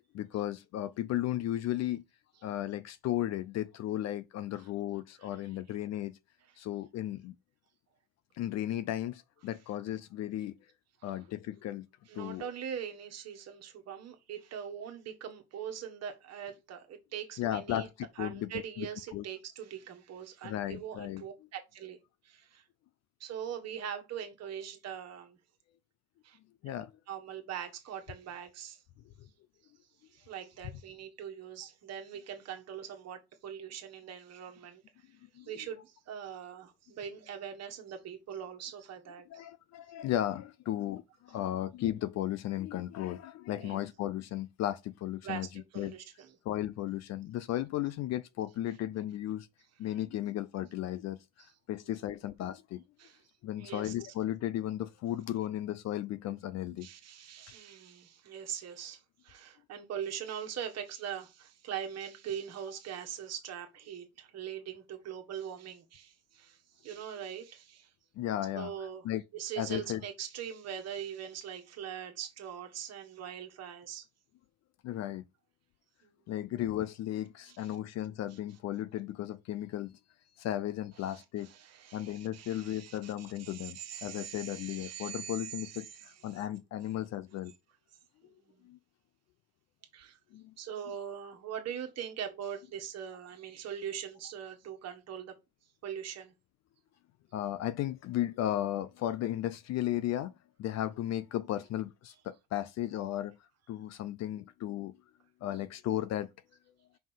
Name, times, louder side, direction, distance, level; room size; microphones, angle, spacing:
voice 1, 0.1-2.0 2.4-6.2 6.6-7.3 8.3-10.6 11.0-11.9 12.1-12.5 17.4-18.5 18.8-19.2 20.4-21.2 26.6-26.9 35.4-35.5 39.3-45.9 46.4-49.5 49.8-52.8 53.4-56.9 68.2-68.7 69.0-69.2 69.6-70.0 74.8-75.2 76.3-80.0 80.4-81.5 81.9-87.5 88.6-88.8 90.3-90.5 97.3-100.3 100.6-103.4 103.7-105.0 105.4-106.3, left 13 dB, 45° left, 0.5 m, -35 dB
voice 2, 12.1-17.9 18.2-22.0 22.2-22.6 23.2-25.4 26.2-26.4 27.1-28.8 30.1-34.8 35.3-39.4 43.6-43.8 45.2-46.3 51.8-51.9 53.0-53.2 53.6-53.9 56.8-67.9 68.5-69.0 69.3-74.0 76.0-76.2 77.6-77.7 78.3-78.4 81.0-86.4 88.2-88.7 89.9-90.2 90.6-95.3 95.8-96.3, right 9 dB, 40° right, 1.7 m, -42 dB
5.7 x 5.2 x 5.6 m
cardioid pair, 155°, 39 cm